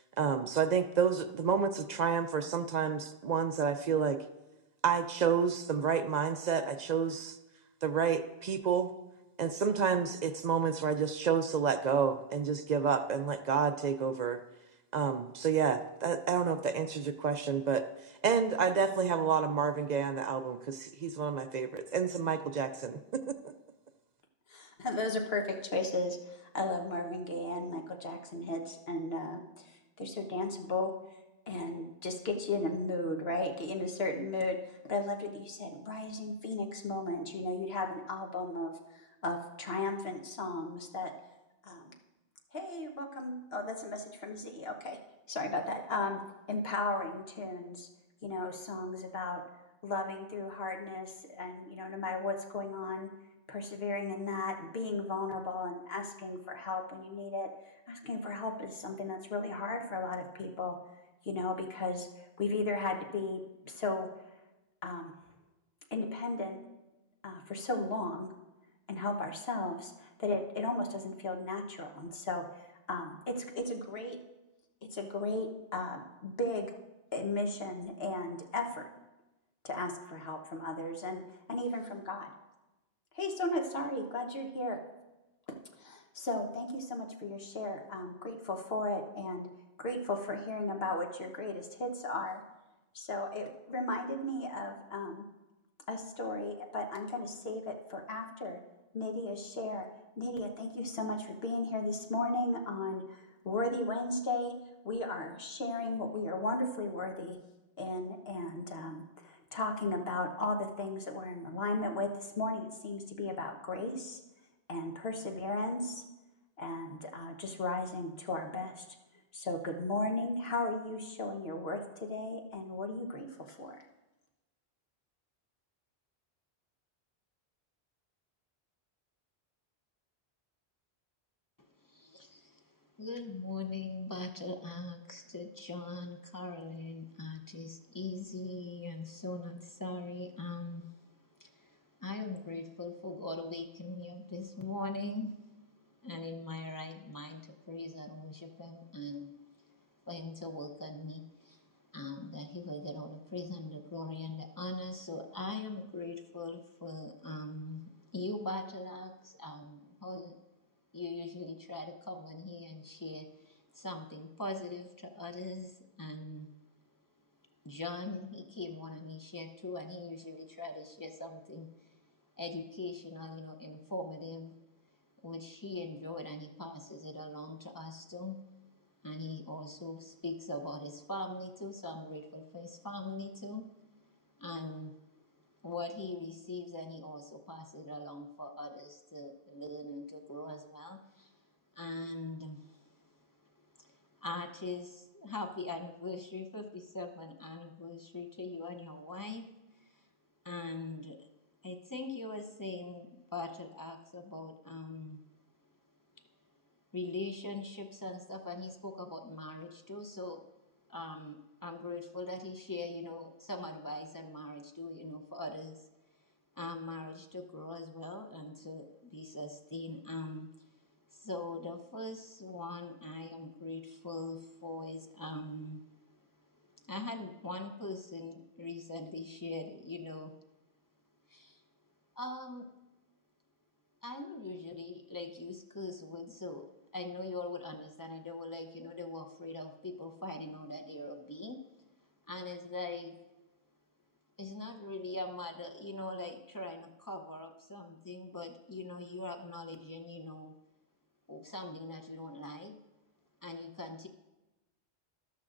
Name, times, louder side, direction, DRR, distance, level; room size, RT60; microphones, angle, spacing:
voice 1, 0.2-4.2 4.8-7.4 7.8-8.9 9.4-14.4 14.9-17.8 18.2-23.2, right 6 dB, 55° right, 9 dB, 0.5 m, -30 dB
voice 2, 24.5-30.9 31.5-41.1 41.6-41.9 42.5-45.0 45.3-46.2 46.5-47.9 48.2-49.4 49.8-53.1 53.5-57.5 57.9-60.8 61.2-64.1 64.8-65.1 65.9-66.6 67.2-68.3 68.9-72.4 72.9-74.2 74.9-76.7 77.1-78.8 79.6-81.2 81.5-82.3 83.1-84.8 85.5-89.5 89.8-92.4 92.9-95.2 95.9-98.6 98.9-99.9 100.2-104.5 104.8-107.4 107.8-114.2 114.7-116.0 116.6-118.8 119.3-123.8, left 2 dB, 70° left, 3 dB, 1.4 m, -35 dB
voice 3, 131.8-145.4 146.0-149.7 150.1-160.4 160.9-166.5 167.6-172.0 172.4-174.5 175.2-178.4 179.0-183.7 184.4-185.0 185.6-191.4 191.7-193.3 193.8-199.5 199.8-199.9 200.4-201.2 201.6-205.2 206.9-210.4 210.9-215.8 216.5-220.7 221.1-225.8 226.5-230.3 231.3-231.6 232.2-232.7 234.0-241.6 242.3-243.2 244.4-250.5 251.3-252.8 253.4-254.1, left 2 dB, 20° left, 5 dB, 0.7 m, -42 dB
13.0 x 13.0 x 2.5 m, 1.0 s
omnidirectional pair, 1.1 m